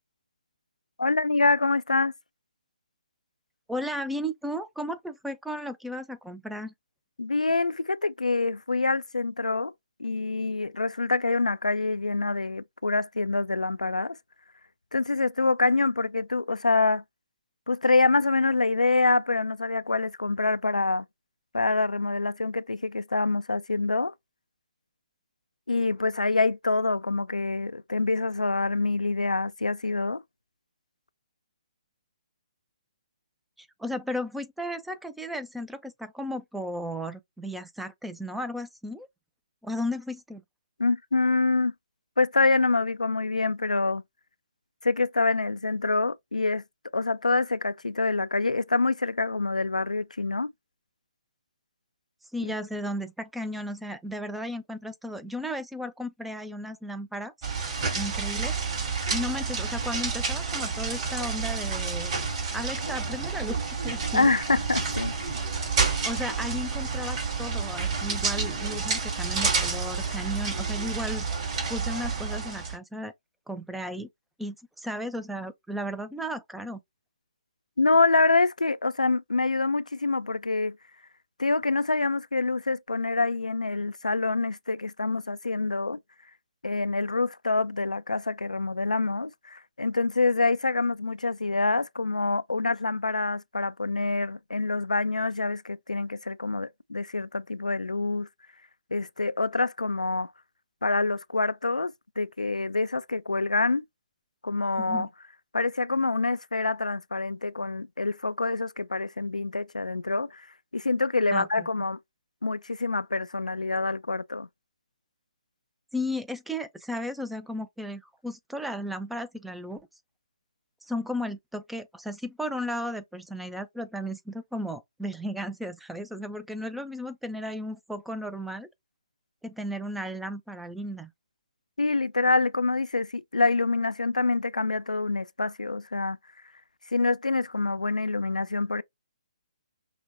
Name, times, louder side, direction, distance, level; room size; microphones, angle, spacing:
voice 1, 1.0-2.1 7.2-9.7 10.0-14.2 14.9-17.0 17.7-21.1 21.5-24.1 25.7-30.2 40.8-41.7 42.2-44.0 44.8-46.6 46.9-50.5 52.4-52.5 64.1-65.1 77.8-80.8 81.4-86.0 86.6-98.3 98.9-100.3 100.8-103.8 104.4-105.1 105.5-110.5 110.7-112.0 112.4-114.5 131.8-136.2 136.9-138.8, left 3 dB, 90° left, 0.3 m, -26 dB
voice 2, 3.7-6.7 33.6-39.1 39.6-40.4 52.3-57.3 57.9-58.6 59.1-62.1 62.5-64.3 66.0-71.2 71.7-73.1 73.5-74.1 74.4-76.8 104.8-105.1 111.3-111.7 115.9-119.8 120.9-128.7 129.4-131.1, equal, 5° right, 0.3 m, -34 dB
sound 1, 57.4-72.8, right 4 dB, 35° right, 2.2 m, -29 dB
5.9 x 2.1 x 2.6 m
figure-of-eight pair, 140°, 4 cm